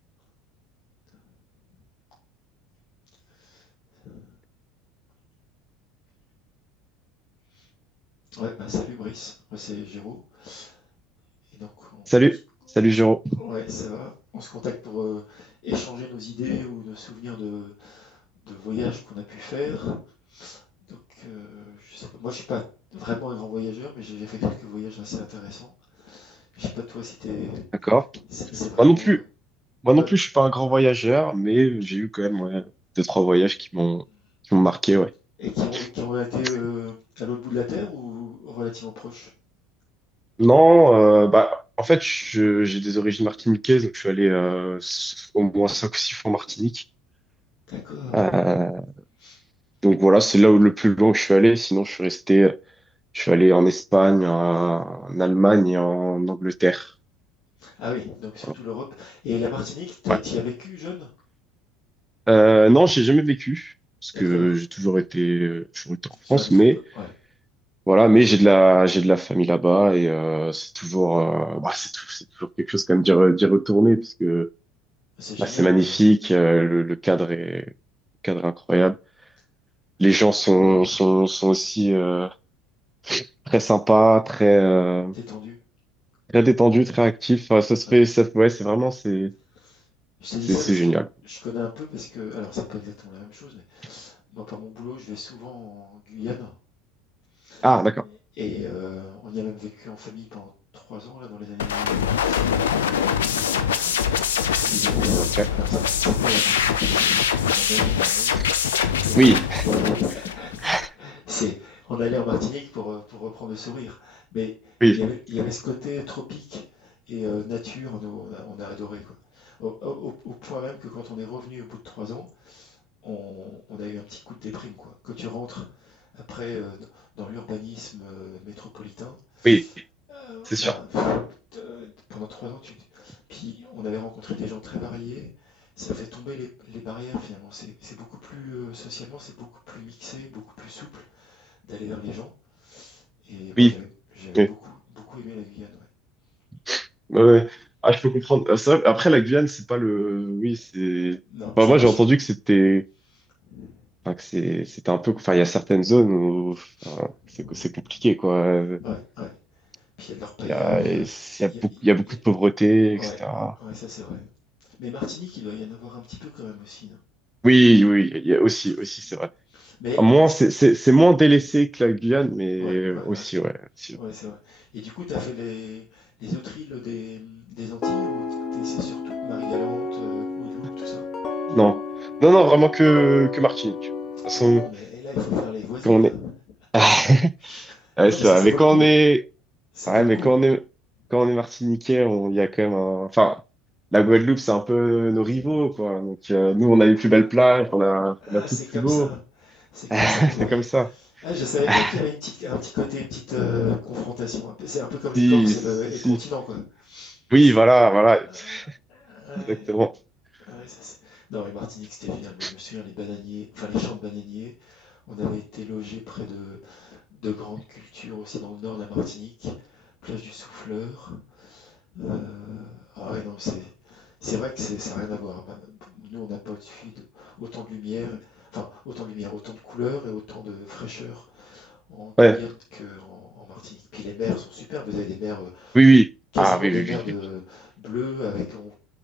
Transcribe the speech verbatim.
Ouais, bah salut Brice, moi c'est Géraud. Et donc on, Salut, salut Géraud. ouais, ça va. On se contacte pour euh, échanger nos idées ou nos souvenirs de, de voyages qu'on a pu faire. Donc, euh, je sais pas, moi je suis pas vraiment un grand voyageur, mais j'ai j'ai fait quelques voyages assez intéressants. Je sais pas toi si t'es, D'accord. c'est c'est Moi non vraiment. plus, moi non Ouais. plus, je suis pas un grand voyageur, mais j'ai eu quand même ouais, deux, trois voyages qui m'ont qui m'ont marqué, ouais. Et qui ont, qui ont été euh, à l'autre bout de la Terre ou relativement proches? Non, euh, bah en fait, je- j'ai des origines martiniquaises, donc je suis allé euh, s- au moins cinq ou six fois en Martinique. D'accord. Euh, donc voilà, c'est là où le plus loin que je suis allé. Sinon, je suis resté, je suis allé en Espagne, en, en Allemagne et en Angleterre. Ah oui, donc surtout l'Europe. Et la Martinique, t'as- Ouais. t'y as vécu jeune? Euh, non, j'ai jamais vécu parce que D'accord. j'ai toujours été, euh, toujours été en Sur la France, mais métropole. Ouais. voilà, mais j'ai de la, j'ai de la famille là-bas et euh, c'est toujours, euh, bah, c'est tout- c'est toujours quelque chose quand même d'y re- d'y retourner parce que C'est bah, c'est génial. magnifique, euh, le, le cadre est, le cadre est incroyable. Les gens sont, sont, sont aussi euh, très sympas, très, euh, Détendu. très détendus, très actifs. Enfin, ça se Ouais. fait, ça, ouais, c'est vraiment, c'est, Je te dis c'est, ça c'est parce que génial. je connais un peu parce que, alors c'est pas exactement la même chose, mais moi par mon boulot, je vais souvent en Guyane Ah, d'accord. et euh, on y a même vécu en famille pendant trois ans là dans les années quatre-vingt-dix. Ok. Alors ça, c'est pas la même Oui, c'est, on allait en Martinique pour, euh, pour reprendre le sourire, mais il y oui. avait, il y avait ce côté tropique et euh, nature, nous, on a, on a adoré quoi. Au, au- au point même que quand on est revenu au bout de trois ans, on, on a eu un petit coup de déprime quoi. Quand tu rentres après euh, dans l'urbanisme euh, métropolitain, Oui, euh, c'est sûr. bah, euh, pendant trois ans, tu... puis on avait rencontré des gens très variés. Ça fait tomber les, les barrières finalement. C'est c'est beaucoup plus euh, socialement, c'est beaucoup plus mixé, beaucoup plus souple d'aller vers les gens. Et moi, Oui, j'avais j'avais oui. beaucoup, beaucoup aimé la Guyane. Ouais. Ouais, ouais. Ah, je peux comprendre. Ah, c'est vrai, après, la Guyane, c'est pas le. Oui, c'est. Non, Enfin, moi, j'ai c'est entendu que c'était. Enfin, que c'est, c'était un peu. Enfin, il y a certaines zones où enfin, c'est c'est compliqué, quoi. ouais, ouais. Puis il y a de Il y l'orpaillage. a, il y a Il y a, beaucoup, il y a beaucoup de pauvreté, ouais, et cetera. ouais, ça c'est vrai. Mais Martinique, il doit y en avoir un petit peu quand même aussi, non? Oui, oui, il y a aussi, aussi, c'est vrai. Ah, Mais, moins, c'est c'est- c'est moins délaissé que la Guyane, ouais, mais ouais, ouais, aussi, ouais. Aussi. ouais, c'est vrai. Et du coup, tu as fait les, les autres îles des, des Antilles ou t'es- c'est surtout Marie-Galante, euh, Guadeloupe, tout ça? Non, non, non, vraiment que, que Martinique. De toute façon, Ah, mais là, il faut faire les quand voisines, on là. est. Ah, ouais, Non, mais c'est ça, vrai. ça Mais vaut le quand on coup. est. Ça vaut Ouais, le mais coup. quand on est, quand on est Martiniquais, on, il y a quand même un. Enfin, la Guadeloupe, c'est un peu nos rivaux, quoi. Donc, euh, nous, on a les plus belles plages, on a, on a Ah, tout de c'est plus comme beau. ça. C'est comme ça, C'est toi. comme ça. Ah, je savais pas qu'il y avait une petite, un petit côté, une petite euh, confrontation. Un peu- C'est un peu comme Si, l'Écosse et le, si, et le si. continent, quoi. Oui, voilà, voilà, Ouais, exactement. ouais, ça, c'est- non, mais Martinique, c'était génial. Moi, je me souviens, les bananiers, enfin les champs de bananiers. On avait été logés près de, de grandes cultures aussi dans le nord de la Martinique, plage du Souffleur. Euh, ah ouais, non, c'est c'est vrai que c'est- ça n'a rien à voir. Bah, nous, on n'a pas au-dessus de, autant de lumière, enfin autant de lumière, autant de couleurs et autant de fraîcheur en Ouais, Guyane qu'en en Martinique. Puis les mers sont super. Vous avez des mers, euh, oui, oui. Ah, oui, quasiment oui, des oui, mers oui. de bleues avec on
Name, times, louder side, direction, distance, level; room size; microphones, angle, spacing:
voice 1, 8.3-10.8 11.5-12.1 12.8-13.0 13.4-18.2 18.4-20.0 20.3-20.6 20.9-22.6 22.9-27.6 28.3-29.2 30.0-30.1 35.4-39.3 47.7-48.4 49.2-49.4 57.6-61.1 64.1-64.5 66.2-66.6 67.0-67.1 75.2-76.0 80.6-80.9 85.1-85.6 87.9-88.0 89.6-89.8 90.2-90.9 91.2-96.5 97.4-97.7 98.0-122.8 123.0-129.7 130.1-142.3 142.6-143.9 144.2-145.8 151.3-152.0 153.5-153.7 156.8-157.0 157.4-157.9 158.8-159.3 160.0-162.2 163.0-163.2 163.6-164.3 164.8-167.0 169.5-170.4 171.1-171.2 172.6-173.2 174.0-178.2 178.5-181.1 184.3-186.3 187.0-187.1 187.4-188.9 189.7-190.4 195.3-195.6 197.0-197.1 198.3-200.9 201.2-207.5 208.2-208.6 208.9-209.7 210.5-235.8 236.3-238.7, left 6 dB, 55° left, 2.8 m, -33 dB
voice 2, 12.8-13.4 27.9-28.0 28.8-29.2 29.8-32.7 33.0-34.0 34.5-35.1 40.4-46.8 48.1-48.9 49.8-52.6 53.1-56.9 60.1-60.2 62.3-63.7 64.0-66.0 66.3-66.8 67.9-74.5 75.4-77.7 78.2-79.0 80.0-82.3 83.1-85.1 86.3-89.3 90.5-91.0 97.6-98.0 109.2-109.6 110.6-110.9 114.8-115.0 129.4-129.6 130.5-130.7 143.6-143.7 144.3-144.5 146.7-147.6 147.8-151.2 151.6-152.2 152.5-152.9 154.1-157.1 157.5-158.8 160.5-161.1 161.4-161.5 161.8-163.5 167.4-169.3 170.0-174.0 181.5-181.8 182.2-183.7 184.3-184.6 185.9-186.1 186.7-189.2 189.9-190.6 191.1-193.4 193.9-198.5 198.7-199.1 199.9-200.8 201.7-201.9 205.2-205.5 206.0-206.2 207.3-208.7 209.4-209.9 232.2-232.4 235.7-236.1 236.4-236.8, right 1 dB, 5° right, 0.3 m, -18 dB
sound 1, 101.6-110.9, left 8 dB, 75° left, 0.6 m, -23 dB
sound 2, 177.8-184.7, left 4 dB, 35° left, 1.2 m, -29 dB
6.4 x 5.8 x 5.3 m
figure-of-eight pair, 70°, 0 cm